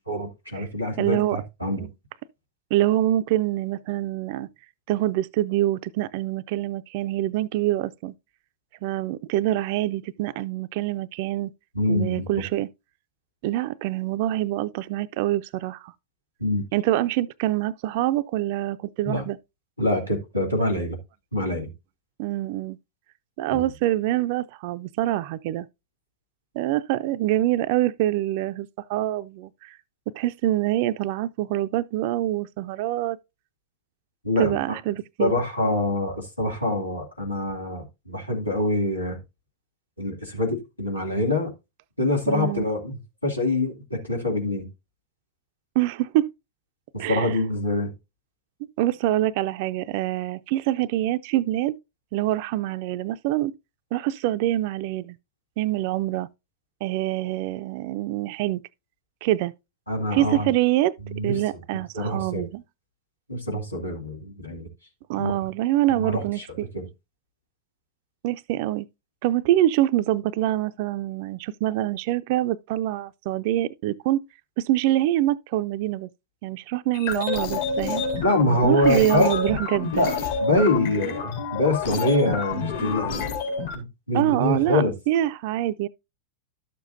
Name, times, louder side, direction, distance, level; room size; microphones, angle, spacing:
voice 1, 0.1-1.9 11.7-12.3 16.4-16.6 19.0-19.2 19.8-21.0 21.3-21.7 23.5-23.7 34.2-34.6 35.2-39.2 40.0-41.5 42.0-44.7 46.9-47.9 59.9-60.5 61.1-61.4 61.9-62.5 63.3-64.7 65.2-65.3 65.9-66.4 66.7-66.9 78.2-79.3 79.9-83.3 83.7-84.9, left 1 dB, 85° left, 2.3 m, -25 dB
voice 2, 1.0-1.4 1.8-1.9 2.7-4.5 4.9-8.1 8.8-11.5 11.9-12.7 13.4-15.9 16.7-19.4 22.2-22.8 23.4-25.7 26.5-29.8 30.1-33.2 34.4-35.3 42.3-42.7 45.8-46.3 47.0-47.3 48.8-51.7 52.1-53.5 53.9-55.2 55.6-56.3 56.8-58.6 59.2-59.5 60.1-61.0 61.2-62.6 65.1-66.7 68.2-68.9 69.2-74.2 74.6-76.1 76.4-78.0 78.6-80.1 84.1-85.9, right 14 dB, 50° right, 0.4 m, -25 dB
sound 1, 76.9-83.7, left 5 dB, 60° left, 3.8 m, -28 dB
12.0 x 6.8 x 2.6 m
figure-of-eight pair, 90°, 0 cm